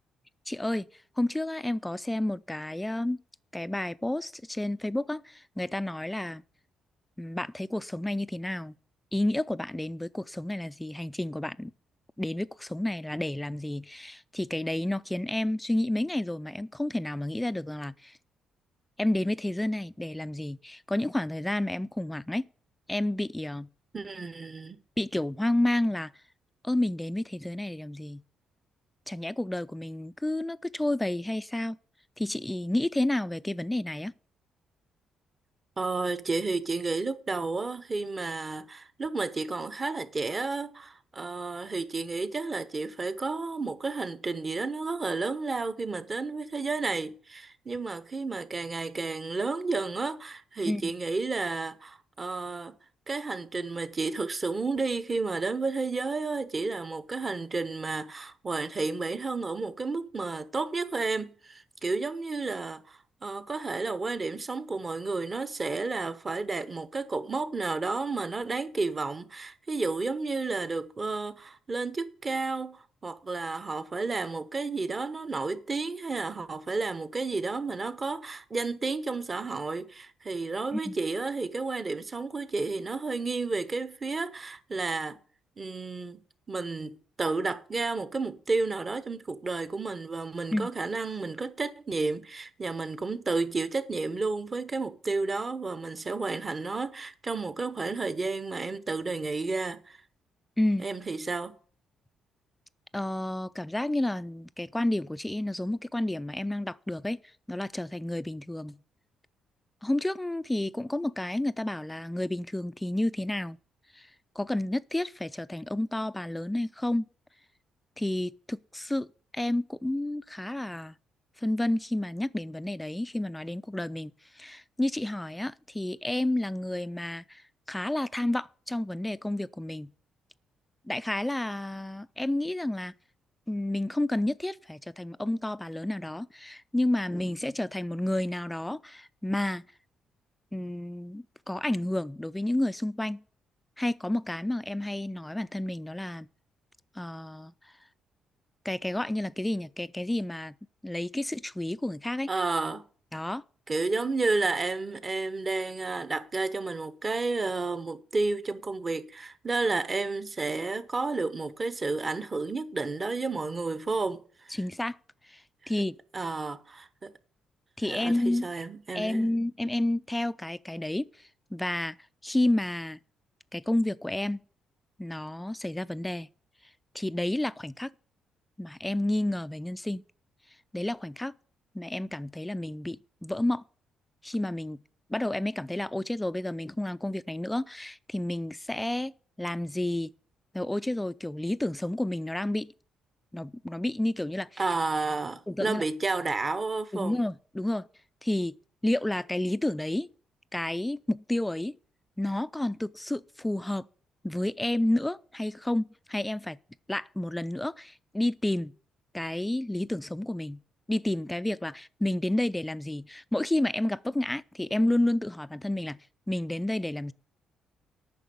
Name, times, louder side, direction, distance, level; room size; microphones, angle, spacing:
voice 1, 0.5-0.9 1.2-3.2 3.5-6.4 7.2-8.7 9.1-11.7 12.2-18.1 19.0-22.5 22.9-23.7 25.0-26.1 26.6-28.2 29.1-31.8 32.2-34.1 50.6-50.9 80.7-80.9 90.5-90.7 100.6-100.9 102.9-107.2 107.5-108.8 109.8-113.6 114.0-114.1 114.4-117.1 118.0-121.0 121.4-127.4 127.7-129.9 130.9-132.9 133.5-139.6 140.5-143.2 143.8-146.3 147.0-147.5 148.6-150.5 150.8-152.3 153.1-153.4 164.5-165.0 165.3-165.4 165.7-166.0 167.8-168.5 168.9-171.1 171.5-172.0 172.2-173.0 173.5-174.4 175.0-176.3 176.9-177.9 178.6-180.0 180.7-181.3 181.7-183.6 184.2-184.8 185.1-189.1 189.4-190.1 190.5-192.7 193.3-194.6 195.5-195.8 196.9-197.9 198.2-198.6 198.8-200.1 200.5-201.7 202.2-203.9 204.2-206.6 206.9-208.7 209.1-210.6 210.9-216.0 216.3-217.1, left 1 dB, 10° left, 0.4 m, -30 dB
voice 2, 23.9-24.8 35.8-52.7 53.1-85.2 85.6-86.2 86.5-100.0 100.8-101.5 152.3-152.8 153.7-164.6 165.6-165.7 166.1-167.1 167.8-169.3 194.6-197.2, right 3 dB, 30° right, 1.1 m, -31 dB
9.1 x 6.0 x 8.4 m
cardioid pair, 90°, 0 cm